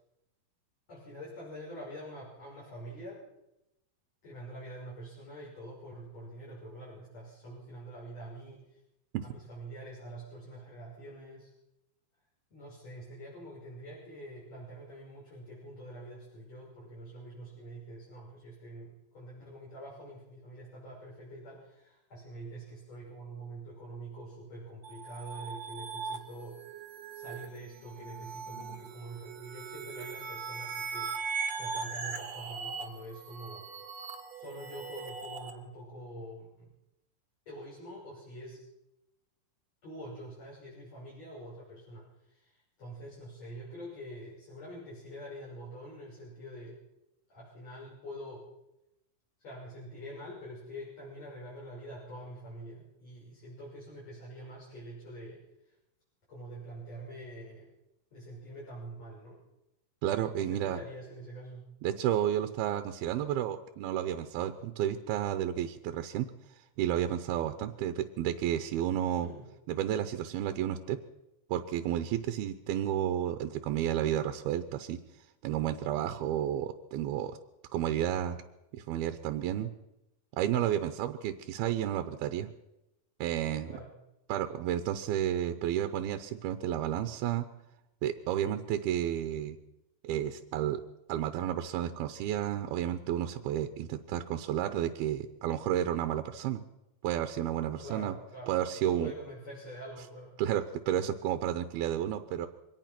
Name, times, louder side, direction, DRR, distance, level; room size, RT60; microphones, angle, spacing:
voice 1, 0.9-3.2 4.2-8.8 9.2-11.5 12.5-26.6 27.1-31.1 31.5-33.7 34.3-36.7 37.5-38.6 39.8-46.8 47.3-48.4 49.4-55.4 55.7-55.8 56.3-57.7 58.1-59.4 60.3-61.7 69.2-69.5 79.5-79.7 83.7-83.9 97.8-100.4, right 1 dB, 40° left, -5 dB, 7.3 m, -46 dB
sound 1, 24.8-35.5, right 5 dB, 50° right, 2.6 m, -40 dB
voice 2, 60.0-60.8 61.8-66.3 66.8-69.3 69.7-71.0 71.5-75.0 75.4-77.4 77.7-78.4 78.7-79.7 80.3-82.5 83.2-83.7 84.3-87.5 88.0-89.6 90.0-90.8 91.1-96.6 97.0-98.1 98.5-99.1 100.4-102.5, right 11 dB, 80° right, 9 dB, 2.8 m, -31 dB
24.0 x 18.5 x 6.1 m, 0.91 s
omnidirectional pair, 4.4 m